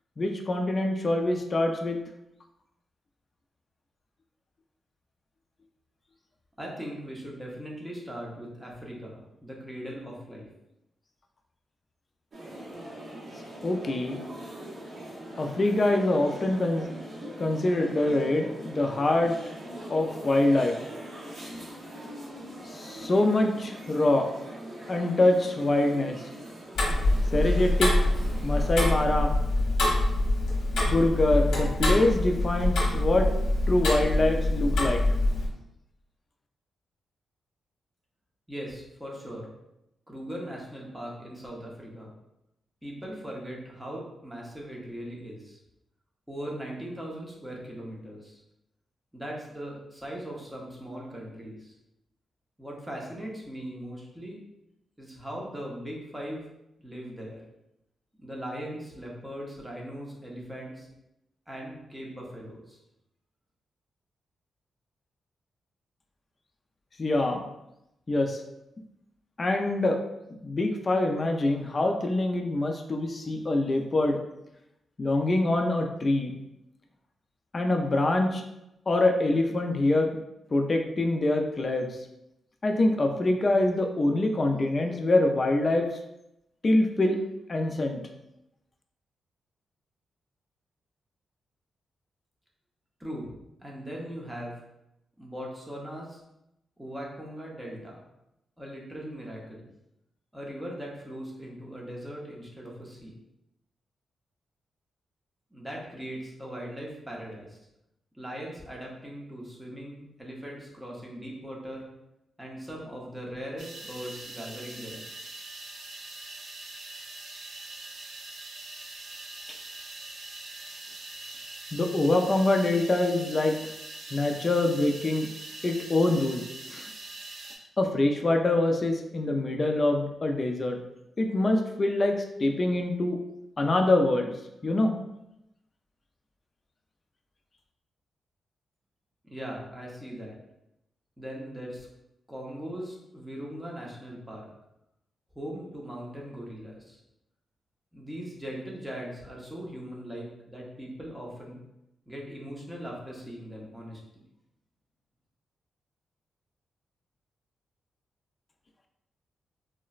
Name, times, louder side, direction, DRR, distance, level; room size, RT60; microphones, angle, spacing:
voice 1, 0.2-2.0 13.6-14.2 15.4-16.9 17.4-19.4 19.9-20.8 22.6-24.3 24.9-26.2 27.3-28.0 28.4-29.4 30.9-33.3 33.7-35.0 67.0-67.4 68.1-68.4 69.4-70.0 70.4-74.2 75.0-76.4 77.5-78.4 78.9-80.1 80.5-82.0 82.6-85.9 86.6-87.2 87.5-88.0 121.7-123.7 124.1-125.3 125.6-126.4 126.7-126.9 127.8-130.8 131.2-133.2 133.6-134.3 134.6-134.9, left 2 dB, 35° left, 3 dB, 0.3 m, -25 dB
voice 2, 6.6-10.5 38.5-39.5 40.1-42.1 42.8-45.6 46.3-48.4 49.1-51.7 52.6-54.4 55.0-56.5 56.8-57.4 58.1-60.9 61.5-62.8 93.0-93.3 93.6-94.6 95.2-96.2 96.8-98.0 98.6-99.7 100.3-103.1 105.5-107.6 108.2-111.8 112.4-115.0 139.2-140.4 141.2-141.9 142.3-144.5 145.3-147.0 147.9-151.6 152.1-154.0, equal, 10° right, -3 dB, 0.7 m, -39 dB
sound 1, 12.3-28.7, right 1 dB, 45° right, 0.8 m, -42 dB
Tick-tock, 26.7-35.5, left 1 dB, 80° left, 0.8 m, -25 dB
sound 2, 113.6-127.6, right 2 dB, 70° right, 0.5 m, -43 dB
3.8 x 2.0 x 2.4 m, 0.87 s
cardioid pair, 100°, 0 cm